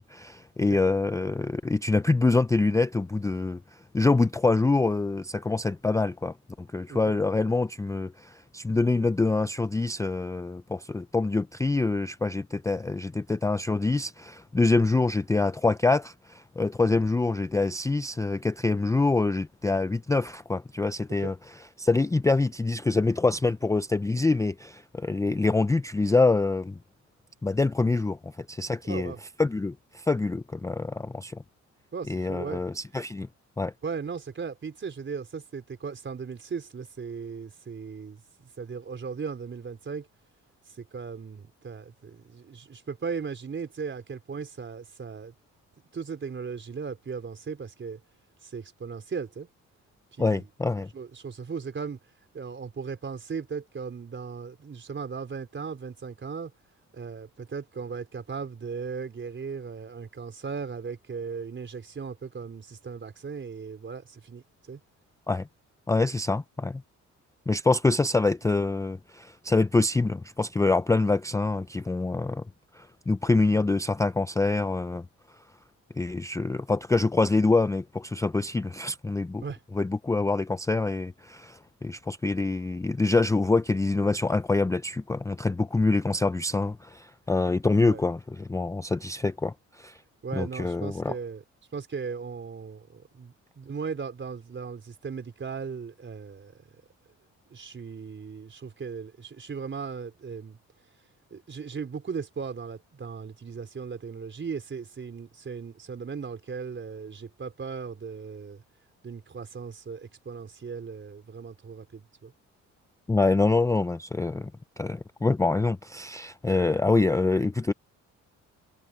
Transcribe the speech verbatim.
Et, euh, et tu n'as plus de besoin de tes lunettes au bout de... Déjà, au bout de trois jours, euh, ça commence à être pas mal, quoi. Donc, euh, tu vois, réellement, tu me... si tu me donnais une note de un sur dix euh, pour ce temps de dioptrie, euh, je sais pas, j'étais peut-être à... j'étais peut-être à un sur dix. Deuxième jour, j'étais à trois quatre. Euh, troisième jour, j'étais à six. Euh, quatrième jour, euh, j'étais à huit neuf, quoi. Tu vois, c'était... euh, ça allait hyper vite. Ils disent que ça met trois semaines pour euh, stabiliser, mais euh, les, les rendus, tu les as euh, bah, dès le premier jour, en fait. C'est ça qui Ah est bah, fabuleux, fabuleux comme euh, invention. ouais, c'est Et fou, ouais. euh, c'est pas fini. Ouais. Ouais, non, c'est clair. Puis, tu sais, je veux dire, ça, c'était quoi? C'était en deux mille six, là, c'est... c'est- C'est-à-dire, aujourd'hui, en deux mille vingt-cinq, c'est comme... t'as- t'as- Je je peux pas imaginer, tu sais, à quel point ça, ça... toute cette technologie-là a pu avancer parce que c'est exponentiel, tu sais. Ouais, Puis, ouais. je trouve je trouve ça fou. C'est comme, euh, on pourrait penser peut-être comme dans, justement, dans vingt ans, vingt-cinq ans, euh, peut-être qu'on va être capable de guérir euh, un cancer avec euh, une injection un peu comme si c'était un vaccin et voilà, c'est fini, tu sais. Ouais, ouais, c'est ça. Ouais. Mais je pense que ça, ça va être, euh, ça va être possible. Je pense qu'il va y avoir plein de vaccins qui vont euh, nous prémunir de certains cancers. euh, et je, enfin, en tout cas, je croise les doigts, mais pour que ce soit possible, parce qu'on est beau, Ouais. on va être beaucoup à avoir des cancers et, et je pense qu'il y a des, il y a- déjà, je vois qu'il y a des innovations incroyables là-dessus, quoi. On traite beaucoup mieux les cancers du sein, euh, et tant mieux, Ouais. quoi. Je, je m'en satisfais, quoi. Ouais, Donc non, je euh, pense voilà. que je pense que on, du moins dans, dans, dans le système médical, euh, je suis, je trouve que je, je suis vraiment, euh, j'ai j'ai beaucoup d'espoir dans la, dans l'utilisation de la technologie et c'est c'est une- c'est une- c'est un domaine dans lequel euh, j'ai pas peur de d'une croissance exponentielle euh, vraiment trop rapide, tu vois. Ouais, non, non, non, mais c'est- t'as complètement raison. Euh, ah oui, euh, écoute,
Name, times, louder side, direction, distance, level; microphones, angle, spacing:
voice 1, 0.0-3.6 3.9-21.3 21.8-26.8 27.4-29.1 29.4-31.4 32.1-33.3 33.6-33.7 50.2-50.9 65.3-65.5 65.9-66.8 67.5-72.4 72.7-75.0 76.0-79.4 79.7-90.0 90.4-91.1 113.1-114.5 114.8-117.7, left 3 dB, 10° left, 0.4 m, -25 dB
voice 2, 28.8-29.2 31.9-32.6 33.8-40.1 40.7-45.3 45.9-48.0 48.4-49.5 50.1-50.5 50.9-52.0 52.3-56.5 56.9-64.8 79.4-79.6 87.8-88.0 90.2-91.4 91.7-96.6 97.5-100.6 101.3-108.6 109.0-112.3, right 5 dB, 40° right, 4.6 m, -37 dB
cardioid pair, 90°, 30 cm